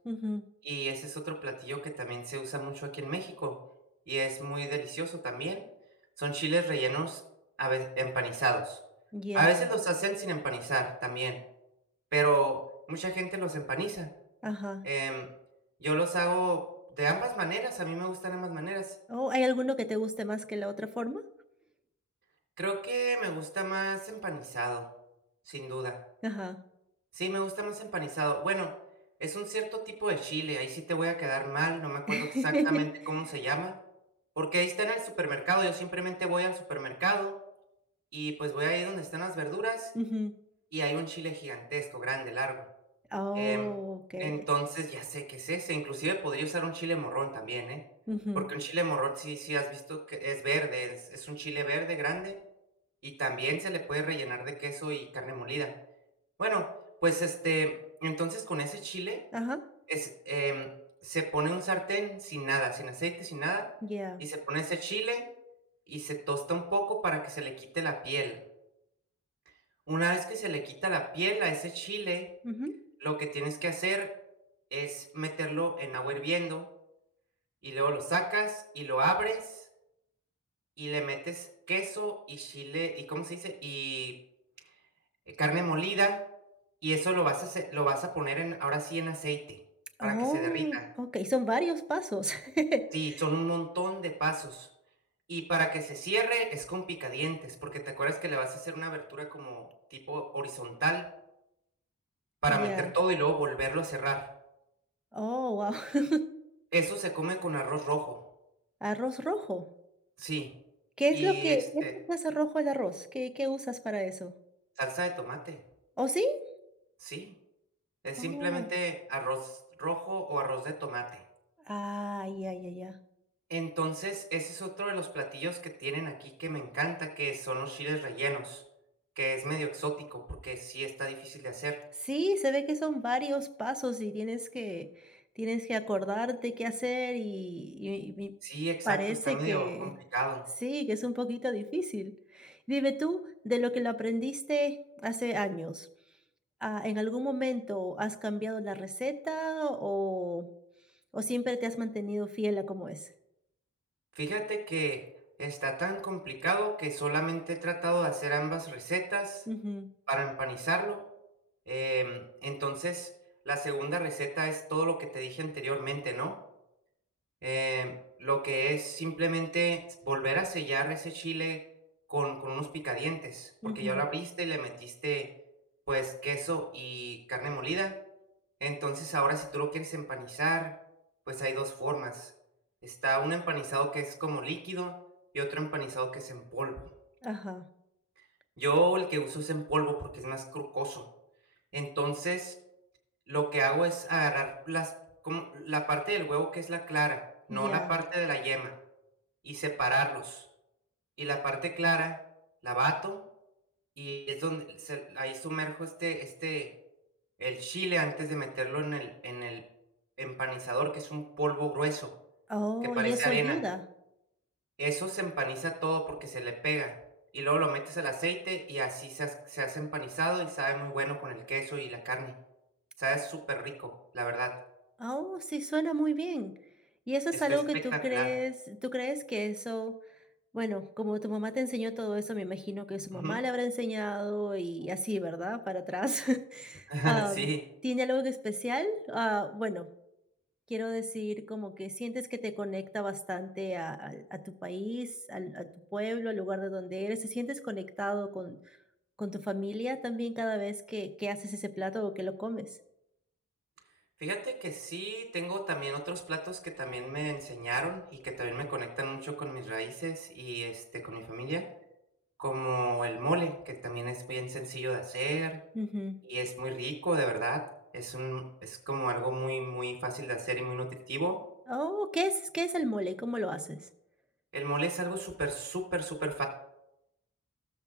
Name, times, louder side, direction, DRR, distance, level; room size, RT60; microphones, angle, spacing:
voice 1, 0.0-0.4 9.1-9.7 14.4-14.9 19.1-21.2 26.2-26.6 32.1-32.8 33.1-33.3 39.9-40.3 43.1-44.5 48.1-48.5 59.3-59.6 63.8-64.2 72.4-72.7 90.0-93.2 102.5-102.9 105.1-106.2 108.8-109.7 111.0-111.8 112.1-114.3 116.0-116.4 118.2-118.7 121.7-123.0 132.1-138.3 138.9-139.9 140.6-145.9 146.6-150.5 151.1-153.1 159.5-159.9 173.6-174.0 187.2-187.6 197.5-197.9 212.5-213.8 225.0-226.5 227.1-229.9 230.5-237.5 237.8-239.9 240.7-248.6 249.2-252.7 265.7-266.2 271.7-273.8, equal, 5° right, 5 dB, 0.5 m, -33 dB
voice 2, 0.6-3.5 4.1-5.6 6.2-7.2 7.6-8.8 9.3-11.4 12.1-12.6 12.9-14.1 14.8-15.3 15.8-16.6 16.9-18.9 22.6-24.9 25.5-26.0 27.1-28.7 29.2-33.7 34.4-37.3 38.1-39.9 40.7-42.6 43.3-43.7 44.2-47.8 48.3-52.4 53.0-55.7 56.4-56.7 57.0-59.2 59.9-60.7 61.0-63.7 64.2-65.2 65.9-68.4 69.9-72.2 73.0-74.1 74.7-76.7 77.6-79.6 80.8-84.1 85.4-86.2 86.8-89.6 90.0-90.8 92.9-94.7 95.3-99.6 99.9-101.0 102.4-104.3 106.7-108.2 110.2-110.5 111.1-111.9 114.8-115.6 117.0-117.3 118.0-121.2 123.5-128.6 129.2-131.8 138.4-139.0 139.2-140.4 154.1-155.0 155.4-159.4 160.1-161.0 161.7-163.1 163.4-166.4 167.4-167.9 168.2-169.8 170.0-171.6 172.1-173.5 173.7-175.3 175.9-177.9 178.6-180.7 181.3-182.3 182.8-184.9 185.3-186.7 188.6-191.0 191.7-192.5 193.3-194.9 195.2-197.2 197.5-198.7 199.4-200.4 201.2-202.2 202.6-203.2 204.0-206.7 207.4-209.6 210.2-212.1 212.8-213.6 214.8-216.9 217.3-222.3 223.0-224.5 227.5-227.6 228.1-228.3 233.1-233.4 236.9-237.6 254.2-261.6 262.4-265.6 266.2-267.6 267.9-271.4 274.5-276.4, right 3 dB, 50° right, 0 dB, 0.9 m, -32 dB
14.5 x 7.0 x 2.3 m, 0.84 s
head